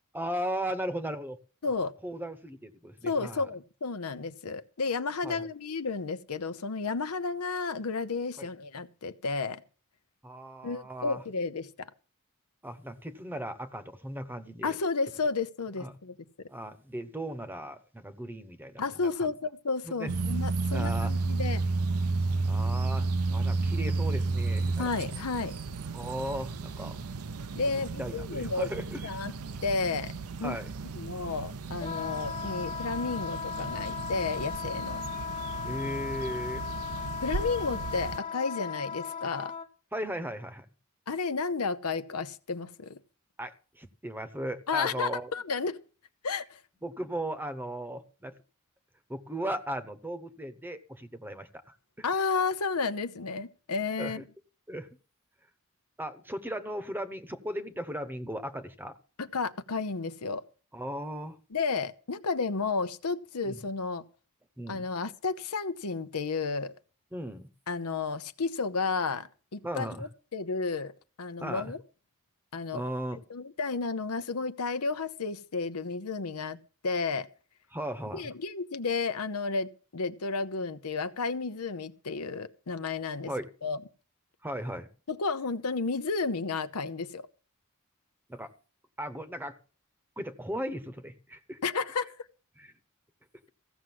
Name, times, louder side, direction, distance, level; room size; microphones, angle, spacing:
voice 1, 0.1-1.4 2.0-3.5 5.2-5.5 8.4-8.5 10.2-11.2 12.6-14.8 15.8-15.9 16.5-19.3 19.8-20.1 20.7-21.1 22.4-24.9 25.9-27.0 27.6-29.0 30.4-30.7 32.1-32.3 35.6-36.7 39.9-40.7 43.4-45.3 46.8-48.3 49.1-51.5 52.0-52.1 54.0-54.2 54.7-54.9 56.0-58.9 60.7-61.4 63.5-63.6 64.6-64.9 67.1-67.5 69.6-70.0 71.4-71.7 72.7-73.2 77.7-78.3 83.3-83.5 84.4-84.9 88.3-88.5 89.0-89.5 90.2-91.6 92.6-92.7, right 1 dB, 10° right, 0.9 m, -37 dB
voice 2, 3.0-9.6 10.6-11.9 14.6-16.5 18.8-21.6 24.8-25.6 27.5-28.7 29.0-29.3 29.6-30.1 30.4-30.6 31.0-35.0 37.2-39.5 41.1-43.0 44.7-45.8 46.2-46.6 52.0-54.2 59.2-60.4 61.5-64.0 64.7-66.7 67.7-70.9 71.2-71.8 72.5-72.8 73.3-76.6 76.8-77.3 78.1-83.3 83.6-83.8 85.1-87.3 91.6-92.1, left 4 dB, 90° left, 0.9 m, -32 dB
sound 1, 20.1-38.2, right 3 dB, 85° right, 0.7 m, -33 dB
Wind instrument woodwind instrument, 31.8-39.7, left 6 dB, 35° left, 1.1 m, -37 dB
15.5 x 6.3 x 7.7 m
head